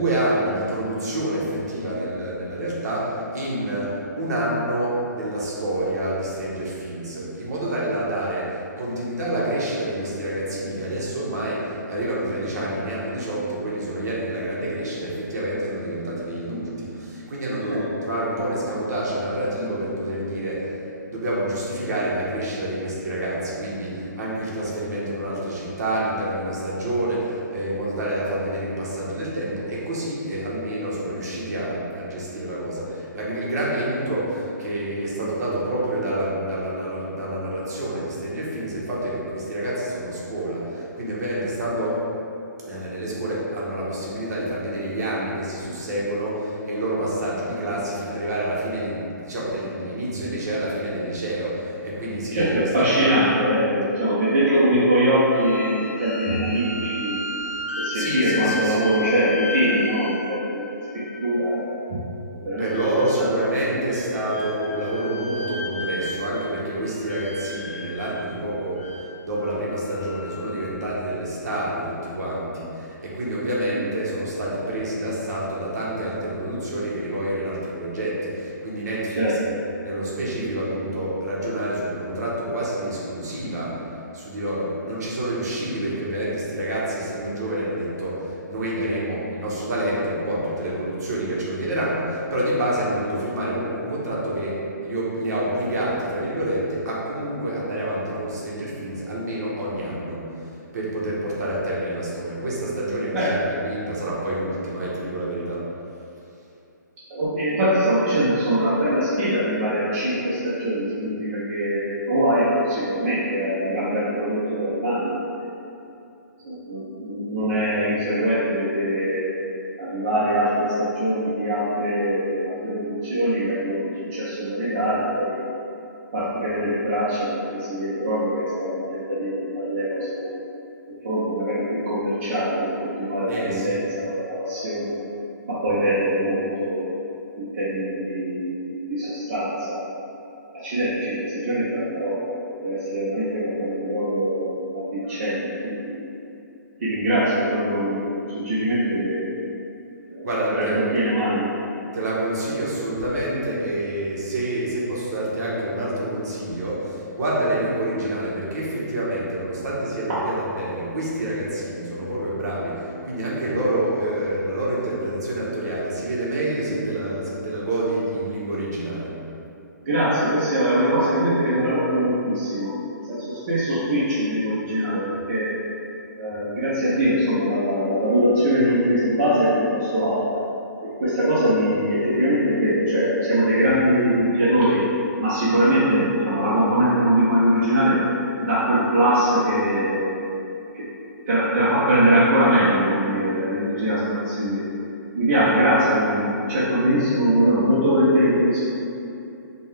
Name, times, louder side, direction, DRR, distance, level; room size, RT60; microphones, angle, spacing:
voice 1, 0.0-20.8 21.1-42.0 42.6-52.6 52.9-53.0 57.9-58.9 62.6-68.9 69.2-79.2 79.8-83.8 84.1-105.6 133.3-133.8 150.2-150.8 151.9-169.1, right 1 dB, 60° right, -6 dB, 1.1 m, -27 dB
voice 2, 52.3-57.2 57.8-60.6 60.9-62.0 62.4-62.6 63.2-63.3 73.7-73.8 79.1-79.6 103.1-103.4 107.1-115.1 115.4-115.5 116.4-119.3 119.8-125.5 126.1-130.4 131.0-135.0 135.5-136.8 137.4-139.8 140.5-142.2 142.6-146.0 146.8-149.3 150.1-151.5 160.1-160.3 169.8-175.5 176.2-180.4 180.8-184.9 185.2-188.0 188.4-190.2 190.7-190.9 191.3-194.6 195.1-198.6, equal, 45° right, -10 dB, 0.8 m, -22 dB
sound 1, 55.3-61.5 62.6-63.4 63.9-66.5 66.7-68.3 68.8-70.8, left 2 dB, 40° left, 0.6 m, -34 dB
5.2 x 2.3 x 3.2 m, 2.7 s
hypercardioid pair, 170°, 10 cm